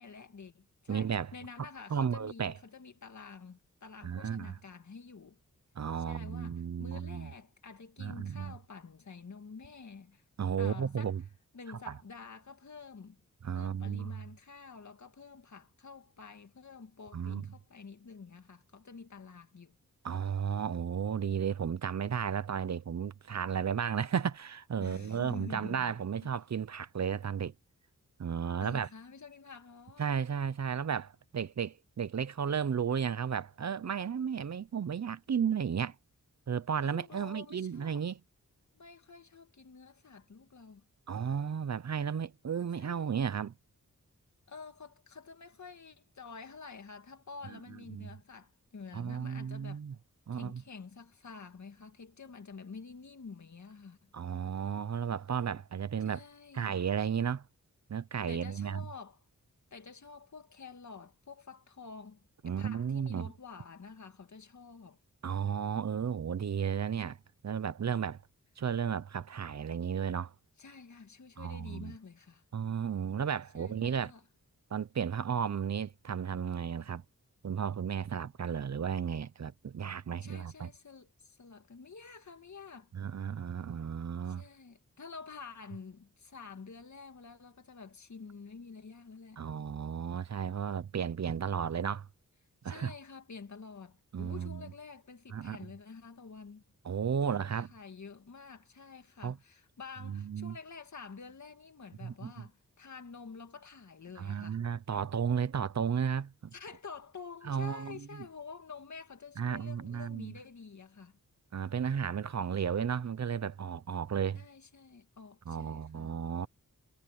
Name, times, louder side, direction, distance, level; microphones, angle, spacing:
voice 1, 0.0-5.4 6.0-10.2 10.6-11.1 11.5-13.2 13.5-19.8 24.8-25.9 26.2-26.3 28.6-30.1 36.8-38.1 38.7-40.8 42.8-43.1 44.5-49.8 50.3-54.0 56.0-56.7 58.3-59.2 59.7-65.0 70.6-72.4 73.5-74.2 80.2-82.9 84.3-89.5 92.6-96.6 97.2-104.6 106.5-111.2 114.4-116.1, left 5 dB, 60° left, 2.3 m, -49 dB
voice 2, 0.9-1.3 1.6-2.5 4.0-4.5 5.8-7.3 8.0-8.5 10.4-11.2 11.7-12.0 13.4-14.2 17.1-17.5 20.0-27.5 28.2-28.9 30.0-36.0 36.5-38.2 41.1-43.5 47.5-47.6 47.9-48.1 48.9-49.9 50.3-50.6 54.1-56.2 56.5-57.5 57.9-58.8 62.4-63.3 65.2-67.2 67.4-68.2 68.6-70.3 71.4-71.9 72.5-74.1 74.7-77.0 77.4-80.7 82.9-84.4 89.4-92.1 92.6-92.9 94.1-94.6 95.3-95.6 96.8-97.7 99.2-99.4 100.0-100.6 102.0-102.5 104.2-106.5 107.4-108.3 109.4-110.3 111.5-114.4 115.5-116.5, right 7 dB, 55° right, 0.7 m, -34 dB
wide cardioid pair, 130°, 33 cm